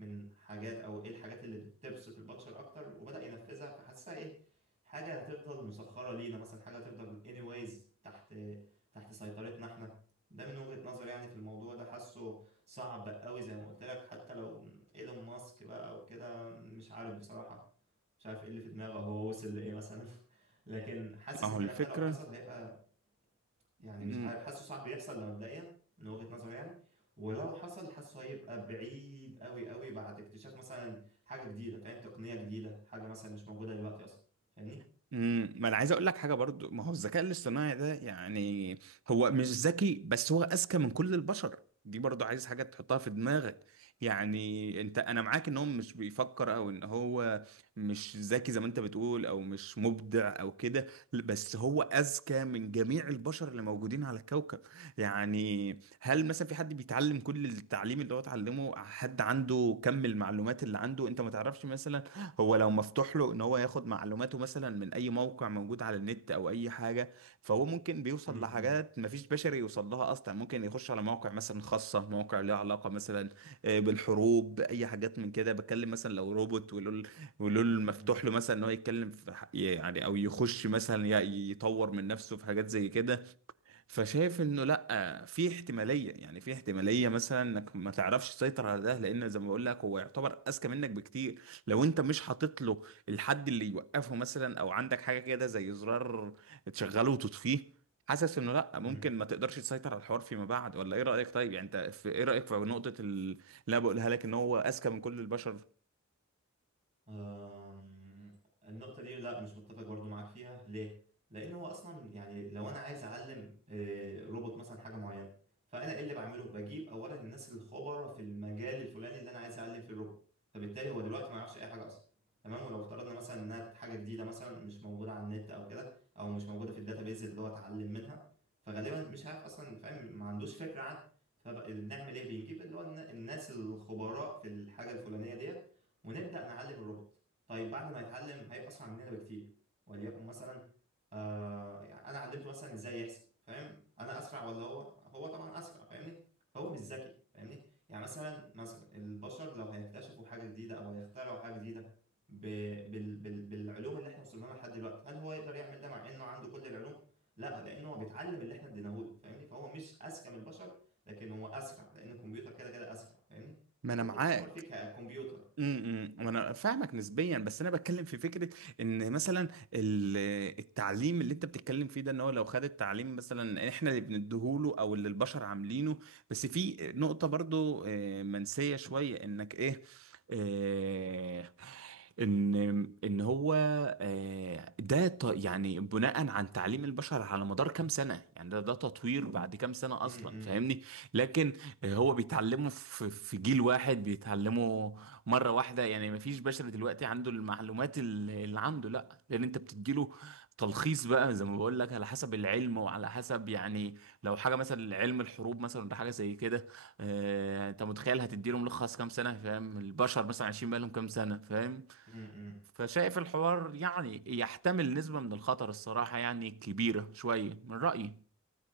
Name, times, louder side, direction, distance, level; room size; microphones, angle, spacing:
voice 1, 0.0-4.3 4.9-8.6 8.9-9.9 10.3-17.6 18.2-22.8 23.8-26.8 27.2-34.2 34.6-34.8 68.3-68.7 77.7-78.1 98.8-99.0 107.1-108.3 108.6-110.9 111.3-115.3 115.7-120.1 120.5-122.0 122.4-125.9 126.1-128.2 128.6-131.0 131.4-135.6 136.0-137.1 137.5-139.5 139.9-140.6 141.1-143.2 143.5-146.2 146.5-147.6 147.9-151.9 152.3-157.0 157.4-160.8 161.1-163.5 163.9-165.4 190.0-190.5 212.1-212.6, right 1 dB, 35° right, 7.9 m, -45 dB
voice 2, 21.4-22.2 24.0-24.3 35.1-41.6 41.8-43.6 44.0-83.3 83.9-97.7 98.1-105.6 163.8-164.5 165.6-211.9 212.8-218.2, right 5 dB, 80° right, 0.6 m, -33 dB
26.5 x 9.7 x 3.8 m
head